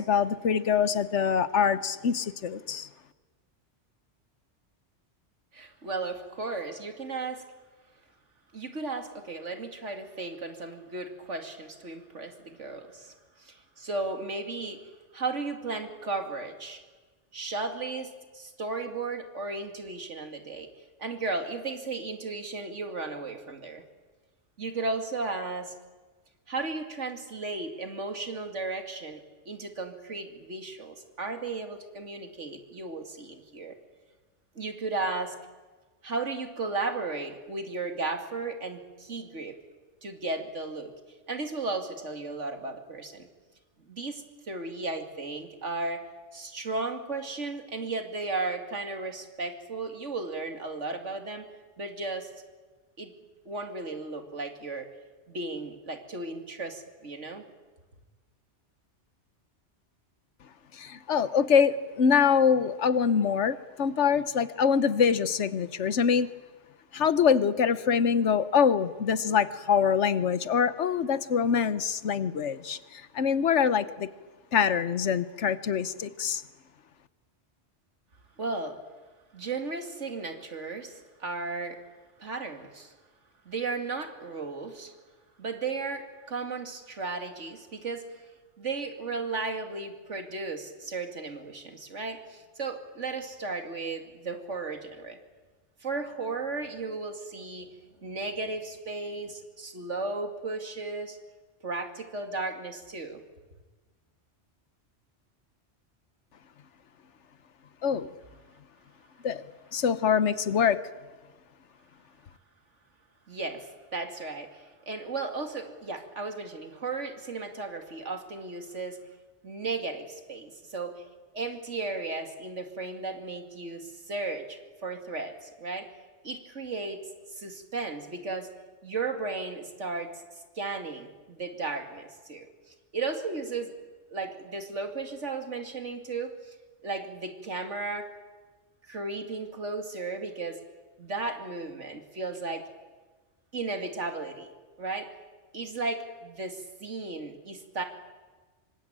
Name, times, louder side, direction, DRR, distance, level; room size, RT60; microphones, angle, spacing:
voice 1, 0.0-2.9 60.7-66.3 66.9-74.1 74.5-76.4 107.8-108.1 109.2-109.5 109.7-110.8, left 7 dB, 75° left, 14 dB, 1.3 m, -24 dB
voice 2, 5.5-7.4 8.5-16.8 17.3-20.7 21.0-23.8 24.6-25.7 26.5-33.8 34.5-35.4 36.0-39.6 40.0-40.9 41.3-43.3 43.9-46.1 46.3-51.5 51.8-52.3 53.0-53.1 53.4-54.9 55.3-57.4 78.4-78.8 79.3-81.8 82.2-82.9 83.4-84.9 85.4-88.2 88.6-95.2 95.8-97.7 98.0-101.2 101.6-103.2 113.3-119.0 119.4-121.0 121.3-125.9 126.2-127.0 127.3-128.5 128.8-130.2 130.5-133.7 134.1-136.5 136.8-138.1 138.9-140.6 141.0-142.7 143.5-144.5 144.8-145.1 145.5-147.8, right 3 dB, 85° right, 6 dB, 2.8 m, -35 dB
26.0 x 24.0 x 8.9 m, 1.3 s
omnidirectional pair, 1.2 m